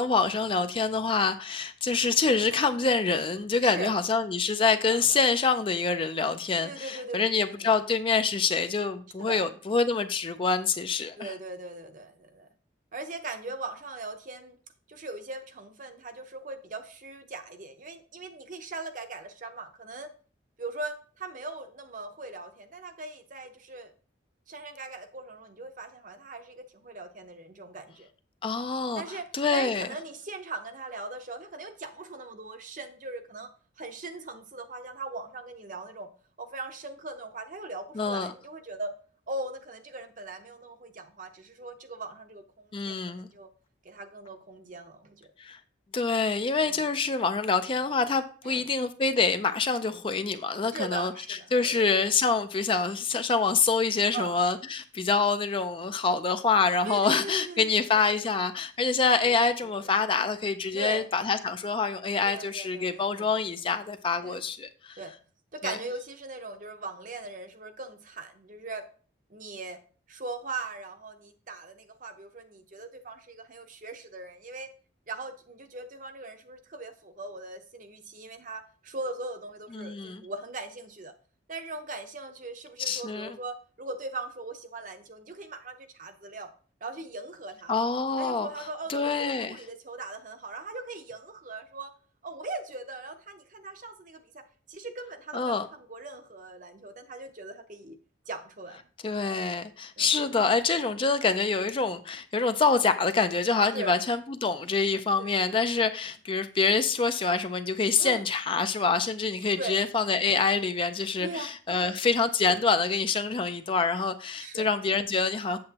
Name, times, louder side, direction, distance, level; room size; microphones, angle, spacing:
voice 1, 0.0-11.3 28.4-29.0 29.3-29.9 38.0-38.3 42.7-43.3 45.4-45.6 45.9-65.0 65.6-65.8 79.7-80.2 82.8-83.3 87.7-88.5 88.9-89.6 95.3-95.7 99.0-115.6, left 4 dB, 30° left, 0.4 m, -26 dB
voice 2, 3.6-3.9 4.9-5.0 6.6-7.8 9.2-9.5 11.2-12.5 12.9-14.6 14.9-20.1 20.6-23.9 24.5-28.1 28.9-33.5 33.8-36.1 36.4-38.9 39.3-43.5 43.8-45.3 46.6-46.8 48.4-48.6 50.7-52.1 54.1-54.3 56.8-58.2 59.3-59.4 60.8-61.1 62.2-63.4 64.2-64.4 65.0-65.1 65.5-68.8 69.3-69.8 70.1-74.7 75.1-81.1 81.5-86.5 86.8-87.7 88.2-91.9 92.2-98.0 98.3-98.8 100.0-100.5 103.7-104.0 105.2-105.5 108.0-108.3 109.6-109.9 111.2-111.5 111.8-112.0 114.4-114.7, right 2 dB, 45° right, 0.7 m, -40 dB
7.8 x 7.5 x 2.9 m
head